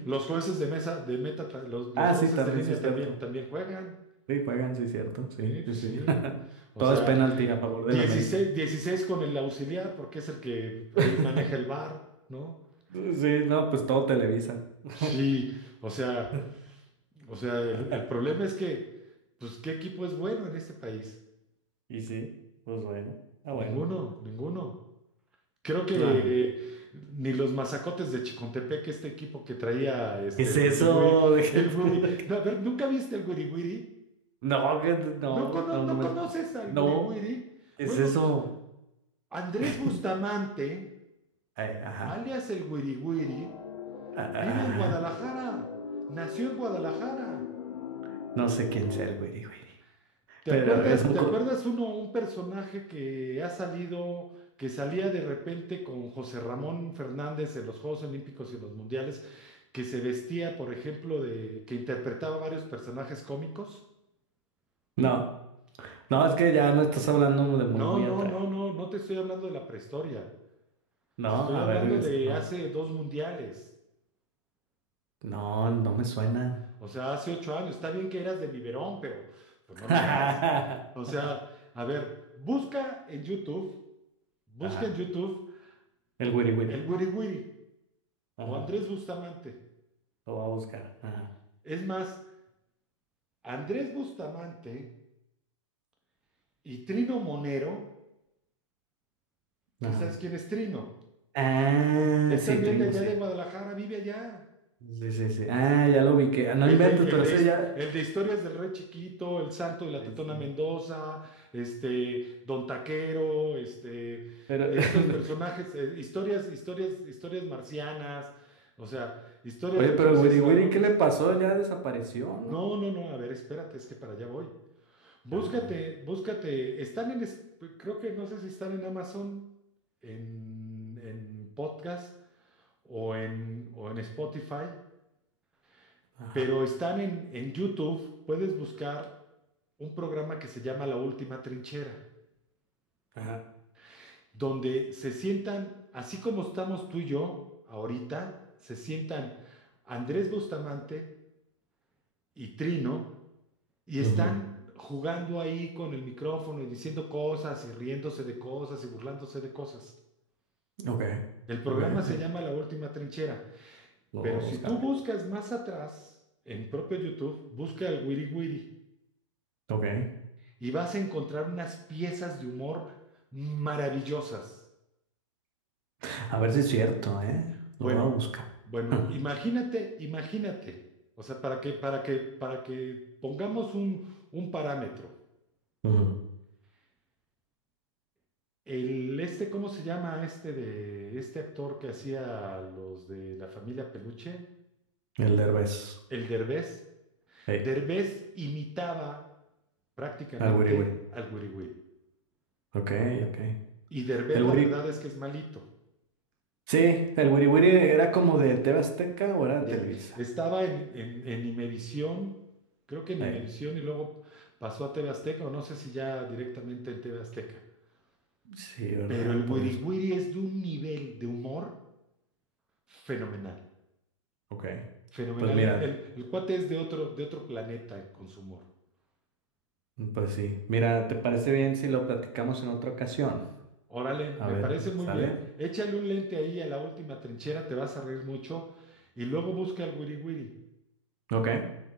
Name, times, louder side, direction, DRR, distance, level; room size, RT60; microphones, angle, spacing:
voice 1, 0.1-4.0 5.4-6.2 6.8-7.4 7.9-12.0 12.3-12.6 12.9-13.0 14.9-16.3 17.2-18.8 19.4-21.1 23.5-24.8 25.6-31.2 31.5-33.9 35.3-37.4 37.8-38.2 39.3-40.9 42.0-43.5 44.4-45.7 46.1-47.4 49.8-49.9 50.5-54.3 54.6-63.8 67.7-70.3 71.3-73.6 76.2-76.4 76.8-80.3 81.0-83.7 84.5-85.7 86.7-87.4 88.4-89.6 91.6-92.2 93.4-94.9 96.7-97.9 99.8-100.9 102.3-104.4 106.7-107.4 107.8-120.8 122.5-124.5 125.0-127.4 127.6-129.4 130.0-132.1 132.9-134.8 135.7-135.9 136.3-139.1 139.8-142.0 143.8-147.4 147.7-148.3 148.6-149.6 149.9-151.1 152.4-153.1 153.9-159.9 161.5-163.9 164.2-166.1 166.5-168.7 170.6-172.9 173.3-174.6 177.8-178.1 178.7-180.8 181.2-185.1 188.7-194.5 196.1-196.8 197.3-199.2 200.0-201.7 203.9-205.7 209.6-212.4 212.9-217.6 218.7-218.8 219.1-221.7 222.9-223.6 225.1-228.6 233.9-235.3 235.6-240.5, right 1 dB, 5° right, 2 dB, 0.4 m, -33 dB
voice 2, 2.0-3.0 4.3-6.3 6.8-8.2 11.0-11.1 12.9-14.6 14.8-15.1 16.3-16.4 21.9-22.3 22.7-23.1 23.4-23.8 25.9-26.2 30.4-31.7 34.4-36.1 36.7-37.1 37.8-38.5 39.6-39.8 41.6-42.1 44.1-45.0 48.4-49.6 50.3-51.1 65.0-65.3 65.8-68.3 71.2-72.4 75.2-76.6 79.9-80.8 84.6-84.8 86.2-86.7 88.4-88.6 90.3-91.3 99.8-100.1 101.3-103.1 104.8-107.7 110.0-110.4 114.5-115.1 119.8-122.6 125.3-125.5 136.2-136.4 143.2-143.4 154.0-154.3 160.8-161.2 161.7-162.1 164.1-164.7 169.7-170.1 176.0-177.5 177.8-178.3 178.9-179.0 185.8-186.1 195.2-196.0 197.5-197.6 200.4-200.9 202.7-203.5 204.3-204.6 206.7-210.0 213.2-213.3 218.5-219.7 224.6-224.8 225.4-225.8 230.0-233.4 234.4-234.7 235.1-235.3 241.3-241.6, right 5 dB, 40° right, 7 dB, 0.7 m, -26 dB
sound 1, 43.2-49.0, left 5 dB, 90° left, 0.5 m, -37 dB
6.0 x 3.8 x 2.4 m, 0.84 s
hypercardioid pair, 120°, 17 cm